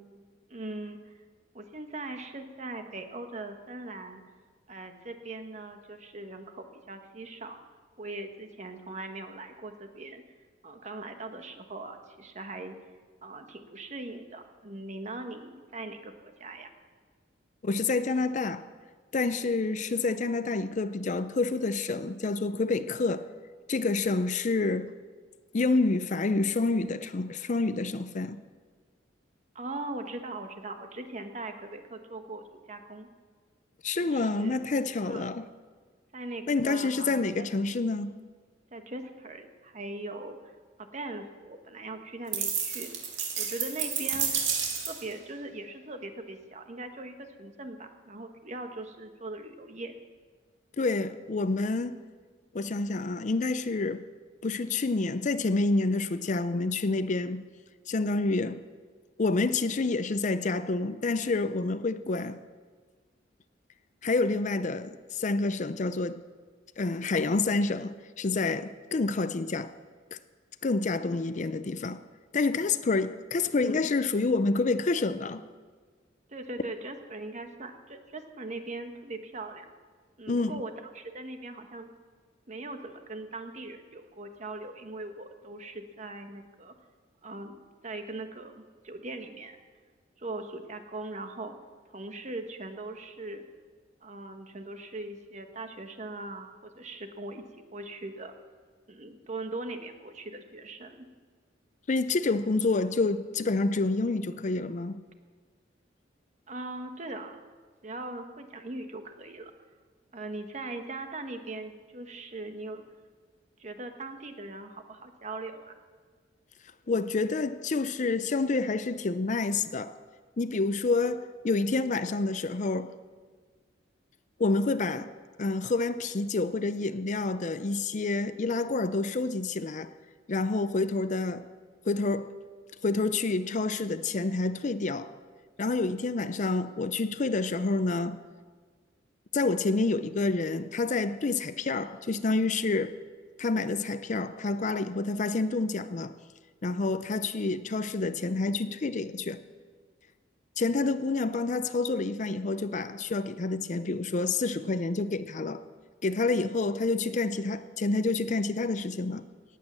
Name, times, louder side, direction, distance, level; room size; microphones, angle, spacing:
voice 1, 0.5-1.1 1.5-4.2 4.7-7.6 8.0-10.2 10.6-12.8 13.2-16.7 29.5-33.1 34.1-34.6 35.0-35.3 36.1-37.5 38.7-40.5 40.8-42.9 43.4-49.9 73.4-73.5 76.3-79.7 80.2-81.9 82.5-86.7 87.2-87.6 87.8-89.6 90.2-91.6 91.9-93.4 94.0-97.4 97.7-98.3 98.9-101.0 106.5-107.4 107.8-109.5 110.1-112.8 113.6-115.7 154.5-154.8, right 2 dB, 40° right, 1.3 m, -40 dB
voice 2, 17.6-18.7 19.1-23.3 23.7-24.9 25.5-28.4 33.8-35.5 36.5-38.1 50.8-52.0 52.5-54.0 54.4-57.4 57.9-58.6 59.2-62.4 64.0-66.2 66.8-69.7 70.1-70.2 70.6-72.0 72.3-75.4 80.3-80.6 101.9-105.0 116.9-120.0 120.4-122.9 124.4-125.1 125.4-129.9 130.3-131.5 131.9-132.3 132.8-135.1 135.6-138.2 139.3-142.9 143.4-146.1 146.6-149.4 150.6-155.6 156.0-159.3, left 3 dB, 40° left, 0.5 m, -28 dB
sound 1, 42.3-45.1, right 7 dB, 90° right, 2.3 m, -30 dB
18.5 x 8.4 x 7.5 m
head